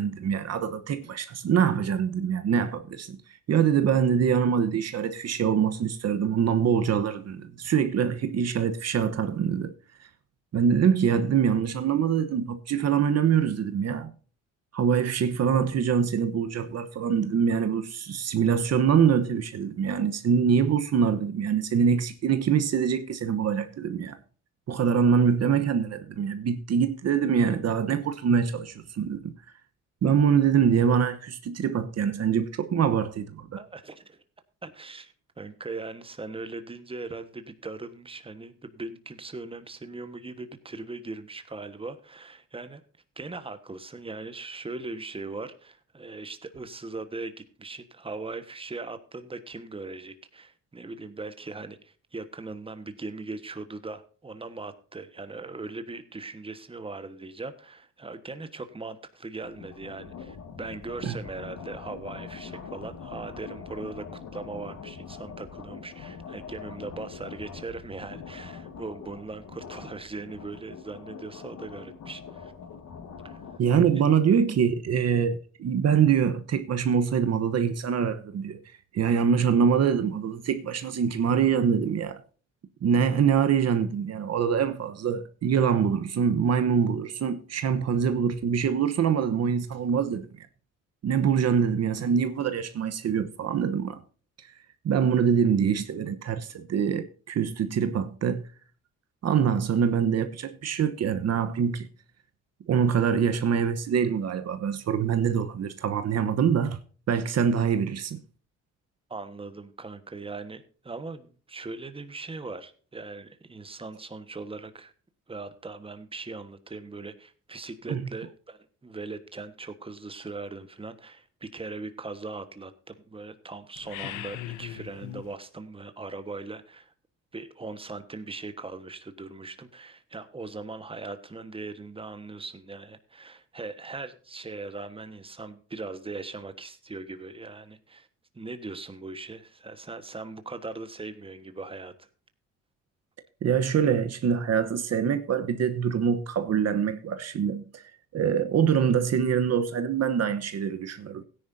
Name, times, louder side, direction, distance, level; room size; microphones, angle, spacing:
voice 1, 0.0-3.2 3.5-9.7 10.5-14.1 14.7-24.2 24.7-29.3 30.0-33.6 61.0-61.2 73.6-78.6 78.9-82.2 82.8-90.3 91.0-94.0 94.8-98.4 99.2-101.9 102.7-106.8 107.1-108.2 117.9-118.0 143.4-147.8 148.1-151.2, right 7 dB, 55° right, 1.1 m, -24 dB
voice 2, 33.6-34.2 34.6-42.8 43.2-64.1 64.3-72.5 73.2-73.4 109.1-114.9 115.3-126.9 127.3-138.1 138.3-142.1, right 3 dB, 20° right, 1.4 m, -40 dB
sound 1, 59.4-73.6, left 6 dB, 70° left, 2.1 m, -43 dB
sound 2, 123.8-125.3, left 13 dB, 90° left, 0.9 m, -38 dB
16.5 x 10.0 x 2.7 m
cardioid pair, 90°, 30 cm